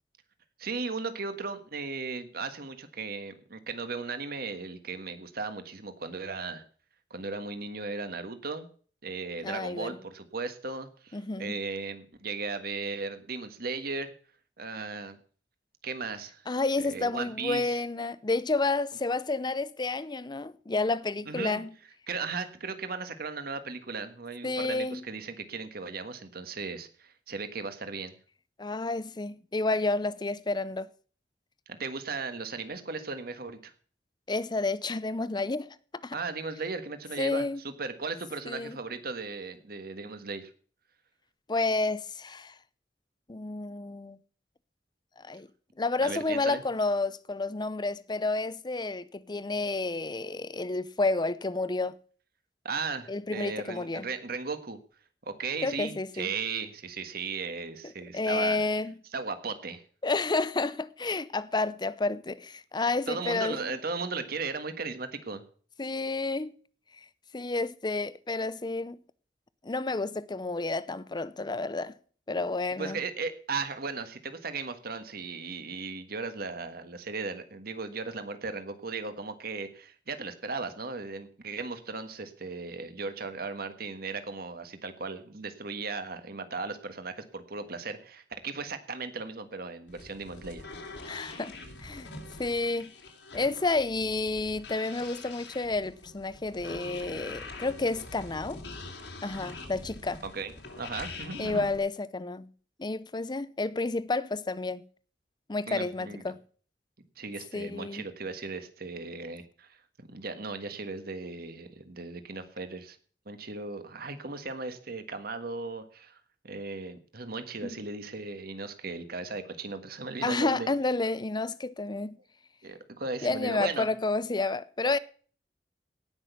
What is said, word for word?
Sí, uno que otro. Eh, hace mucho que, que no veo un anime. El que me gustaba muchísimo cuando era, cuando era muy niño era Naruto. eh, Ah, Dragon Ball, igual. por supuesto. Ujú. eh, llegué a ver Demon Slayer. ah, ¿qué más? Ay, esa Eh, está muy One Piece. buena. De hecho, va, se va a estrenar este año, ¿no? Ya la Ujú. película. Creo, ajá, creo que van a sacar una nueva película. Hay un par de amigos que Sí. dicen que quieren que vayamos, entonces se ve que va a estar bien. Ay, sí. Igual yo la estoy esperando. ¿Te gustan los animes? ¿Cuál es tu anime favorito? Esa, de hecho, démosla ya. Ah, Demon Slayer, Kimetsu no Yaiba. Sí, Súper. ¿Cuál es tu personaje sí. favorito de, de Demon Slayer? Pues. mm, Ay, la A verdad soy ver, muy mala piénsale. con los, con los nombres, pero es el que tiene el fuego, el que murió. Ah, El primerito eh, que Ren- murió. Ren- Rengoku. Ok, Creo que sí, sí, sí. sí, sí, sí, sí, es- sí, estaba, Eh... está guapote. Aparte, aparte. Ay, sí, Todo el mundo, pero lo- eh, todo el mundo lo quiere, era muy carismático. sí, sí, este, pero sí, no me gustó que muriera tan pronto, la verdad. Pero Pues bueno, que, eh, ah, bueno, si te gusta Game of Thrones y, y- y lloras la, la serie de, digo, lloras la muerte de Rengoku, digo, como que ya te lo esperabas, ¿no? En Game of Thrones, este, George R. R. Martin era como así tal cual, destruía y mataba a los personajes por puro placer. Aquí fue exactamente lo mismo, pero en versión Demon Slayer. sí, esa y también me gusta mucho el personaje de, creo que es Kanao. Ajá, la chica. Ok, ajá. Ujú. Igual esa Kanao. Y pues ya, el principal pues también, muy No, mm, carismático. sí, este, Monchiro Sí. te iba a decir, este, ya, no, Yashiro es de, de, de King of Fighters. Monchiro, ay, ¿cómo se llama este Kamado? Eh, no es Monchiro, así le dice Inosuke, el cabeza de cochino, pero se me olvida el Ajá, nombre. ándale, y no es que también. Eh, ¿Cómo se Ya llama? ni me Bueno, acuerdo cómo se llama. Pero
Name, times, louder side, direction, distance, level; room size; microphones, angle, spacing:
voice 1, 0.6-6.6 7.1-8.7 9.0-14.1 14.6-15.2 15.8-16.4 16.8-17.8 21.3-21.6 22.1-28.1 31.7-33.7 36.1-40.5 46.0-46.6 52.6-54.8 55.2-58.6 59.1-59.8 63.1-65.4 72.8-90.7 100.2-101.6 105.7-106.3 107.2-113.0 113.2-116.2 116.4-120.7 122.6-123.9, right 4 dB, 60° right, 1.5 m, -36 dB
voice 2, 9.4-9.9 11.1-11.6 16.5-21.7 24.4-25.0 28.6-30.9 34.3-35.8 36.0-36.2 37.2-37.6 38.5-38.8 41.5-42.6 43.3-44.2 45.2-45.5 45.8-52.0 53.1-54.1 55.6-56.3 58.1-59.0 60.0-63.8 65.8-66.6 67.3-69.0 69.6-71.9 72.3-73.0 91.0-92.1 92.4-92.9 93.3-98.6 99.2-100.2 101.4-102.5 102.8-104.8 105.5-106.4 107.5-108.1 117.6-117.8 120.2-122.2 123.2-125.0, left 3 dB, 25° left, 0.6 m, -30 dB
sound 1, 89.9-101.8, left 3 dB, 90° left, 3.2 m, -44 dB
17.5 x 6.2 x 6.8 m
head